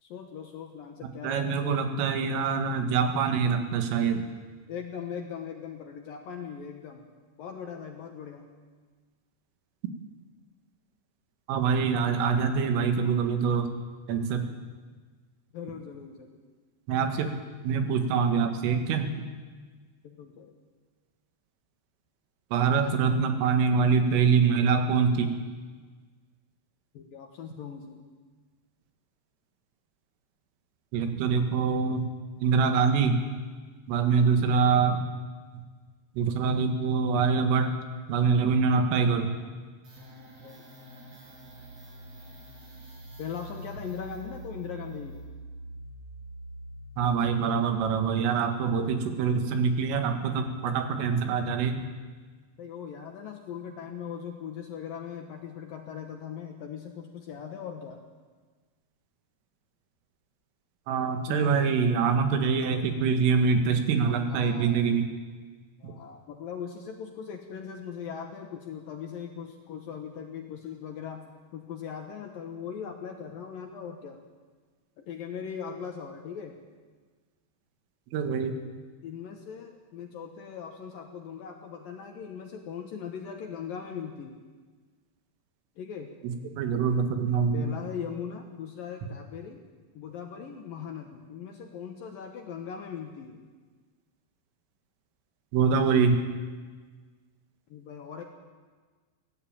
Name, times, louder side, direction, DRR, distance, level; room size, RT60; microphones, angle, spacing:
voice 1, 0.0-1.9 4.7-7.1 7.4-8.5 15.5-16.4 20.0-20.5 26.9-28.0 40.4-40.6 43.2-45.2 52.6-58.0 61.3-61.8 64.3-64.9 65.8-71.2 71.5-74.2 75.0-76.6 79.0-84.4 85.8-86.1 87.5-89.6 89.9-93.4 97.7-98.2, left 7 dB, 65° left, 4 dB, 2.4 m, -39 dB
voice 2, 1.2-4.2 11.5-13.7 14.1-14.4 16.9-17.4 17.6-19.1 22.5-25.3 30.9-32.1 32.4-33.2 33.9-35.0 36.2-37.7 38.1-39.3 47.0-51.9 60.9-65.1 78.1-78.6 86.2-87.6 95.5-96.2, right 5 dB, 90° right, 7 dB, 4.4 m, -24 dB
sound 1, 39.8-48.3, right 1 dB, 30° right, 6.3 m, -45 dB
23.5 x 17.0 x 9.0 m, 1.5 s
omnidirectional pair, 5.7 m